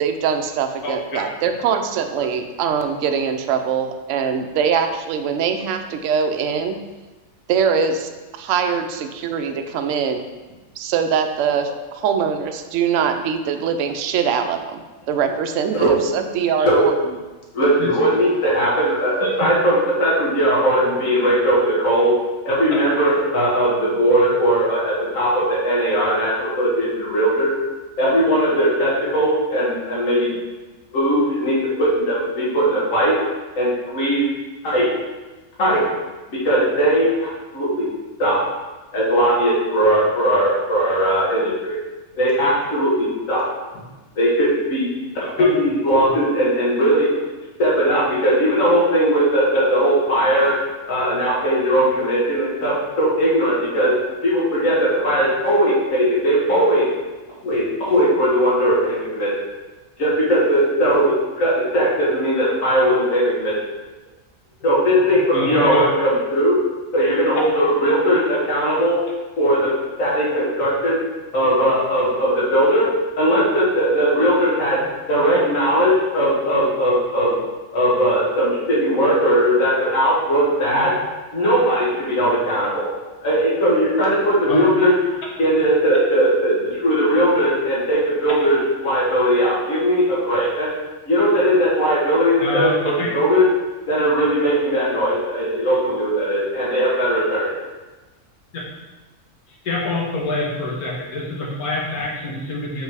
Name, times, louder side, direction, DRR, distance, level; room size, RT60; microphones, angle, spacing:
voice 1, 0.0-6.8 7.5-8.1 8.4-10.2 10.8-16.9, right 6 dB, 65° right, 6 dB, 0.9 m, -22 dB
voice 2, 0.8-1.2 17.8-17.9 45.4-45.5 65.3-65.8 84.5-84.6 92.4-93.1 98.5-98.6 99.7-102.8, left 2 dB, 80° left, -3 dB, 1.8 m, -26 dB
voice 3, 17.5-22.1 22.4-27.5 28.0-30.3 30.9-33.1 33.6-34.3 34.6-34.9 35.6-35.8 36.3-37.9 38.2-38.4 38.9-41.8 42.2-43.4 44.2-47.1 47.6-50.5 50.9-53.9 54.2-56.9 57.4-59.3 60.0-63.6 64.6-66.5 66.9-69.0 69.4-69.7 70.0-71.0 71.3-72.9 73.2-74.8 75.1-77.4 77.7-80.9 81.3-82.9 83.2-84.9 85.4-90.7 91.1-93.5 93.8-97.6, equal, 65° left, -7 dB, 2.1 m, -18 dB
5.5 x 4.0 x 4.6 m, 1.2 s
omnidirectional pair, 1.5 m